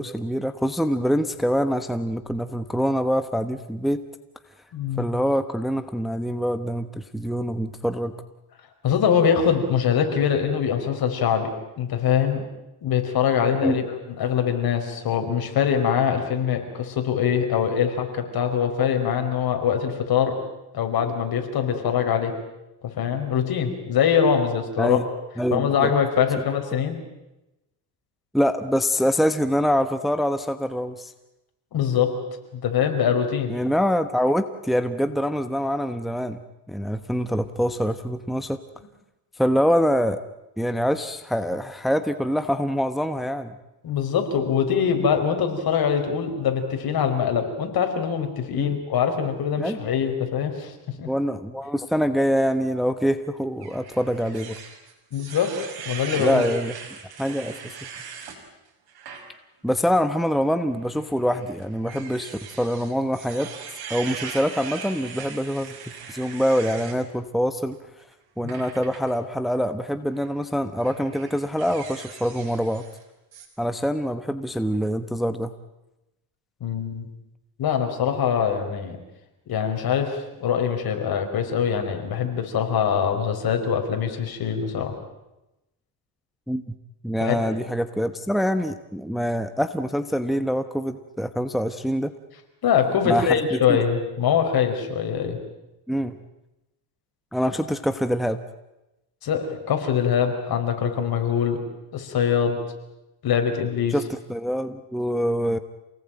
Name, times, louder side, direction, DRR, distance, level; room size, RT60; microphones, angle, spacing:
voice 1, 0.0-4.0 5.0-8.1 13.6-13.9 24.8-25.1 25.4-25.9 28.3-31.1 33.5-36.4 36.7-38.6 39.4-40.2 40.6-43.6 48.5-48.8 49.6-49.8 51.1-54.6 56.2-56.8 57.2-57.7 59.6-63.5 63.9-65.8 66.1-67.8 68.4-72.8 73.6-75.5 86.5-86.8 87.0-92.1 93.0-93.8 95.9-96.2 97.3-98.4 103.9-105.6, equal, ahead, 9 dB, 1.1 m, -25 dB
voice 2, 4.7-5.1 8.8-12.4 12.8-13.8 14.1-20.3 20.7-22.3 22.8-25.0 25.5-27.0 31.7-32.1 32.5-33.5 43.8-51.1 55.1-55.5 55.8-56.5 68.4-68.5 76.6-77.1 77.6-79.0 79.5-84.9 87.2-87.3 92.6-95.4 99.2-101.6 101.9-102.6 103.2-103.9, left 7 dB, 55° left, 5 dB, 5.0 m, -23 dB
Creaking door, 53.6-58.4 58.9-59.2 59.7-59.8 60.8-67.0 68.5-69.1 70.1-70.3 70.8-73.0 73.3-73.5, right 7 dB, 60° right, 5.7 m, -39 dB
28.0 x 19.0 x 9.0 m, 0.96 s
cardioid pair, 115°, 43 cm